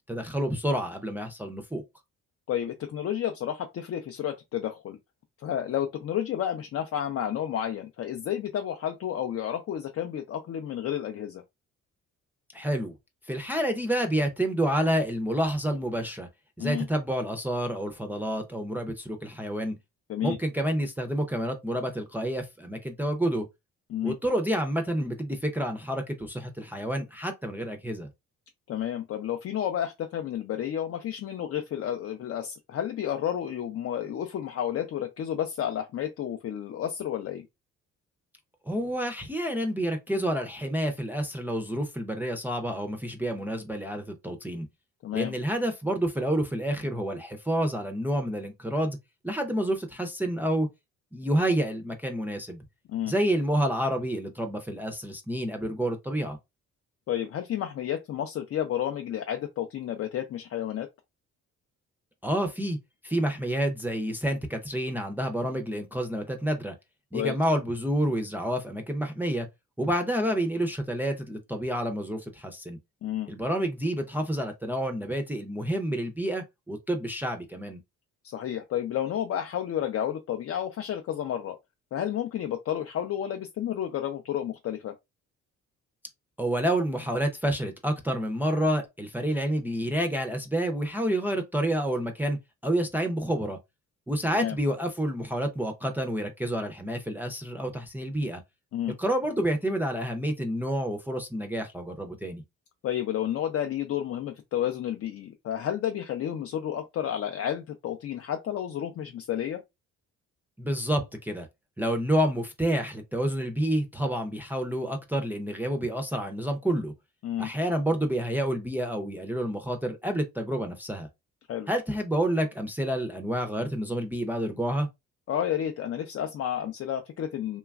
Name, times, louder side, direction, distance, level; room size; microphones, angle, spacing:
voice 1, 0.1-1.8 12.5-12.9 13.3-16.3 16.6-19.8 20.2-23.5 24.0-28.1 38.7-44.7 45.1-49.0 49.2-50.7 51.1-52.6 53.1-56.4 62.2-62.8 63.0-66.7 67.1-69.5 69.8-72.8 73.3-77.8 86.4-93.6 94.1-98.4 99.0-102.4 110.6-111.5 111.8-116.9 117.4-121.1 121.7-124.9, right 1 dB, 5° right, 0.5 m, -29 dB
voice 2, 2.5-5.0 5.4-11.4 16.6-16.8 20.1-20.4 23.9-24.2 28.7-37.4 45.0-45.3 52.9-53.1 57.1-60.9 67.1-67.3 73.0-73.3 78.2-81.6 81.9-84.9 94.3-94.6 98.7-98.9 102.8-109.6 117.2-117.5 121.5-121.7 125.3-127.6, left 10 dB, 50° left, 0.5 m, -31 dB
3.0 x 2.3 x 2.3 m
cardioid pair, 90°, 30 cm